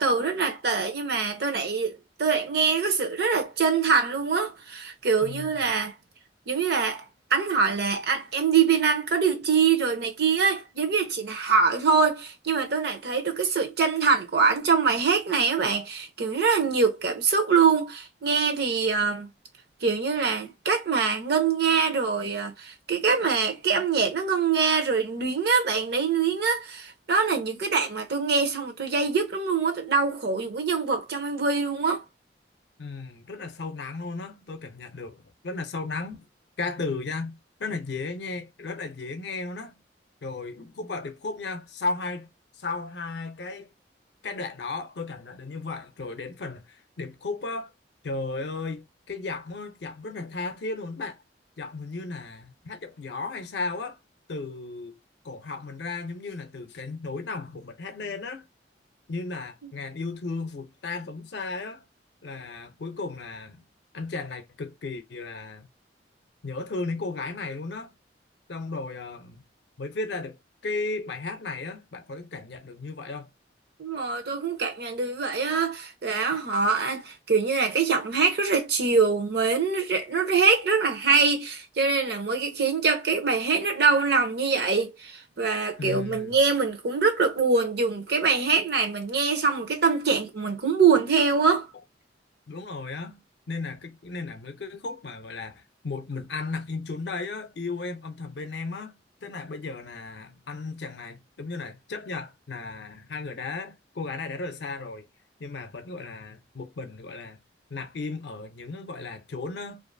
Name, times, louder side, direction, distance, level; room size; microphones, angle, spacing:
voice 1, 0.0-5.9 6.5-19.3 19.8-32.0 59.6-59.7 73.8-91.7, right 5 dB, 60° right, 0.7 m, -24 dB
voice 2, 5.2-5.7 32.8-36.3 36.6-39.8 40.2-42.3 42.6-43.7 44.2-47.7 48.0-51.2 51.6-54.0 54.3-55.0 55.2-58.5 59.1-61.8 62.2-63.6 63.9-65.7 66.4-67.9 68.5-69.4 69.8-73.3 85.8-86.4 92.5-105.1 105.4-107.4 107.7-109.8, left 3 dB, 65° left, 0.5 m, -35 dB
2.5 x 2.4 x 2.5 m
head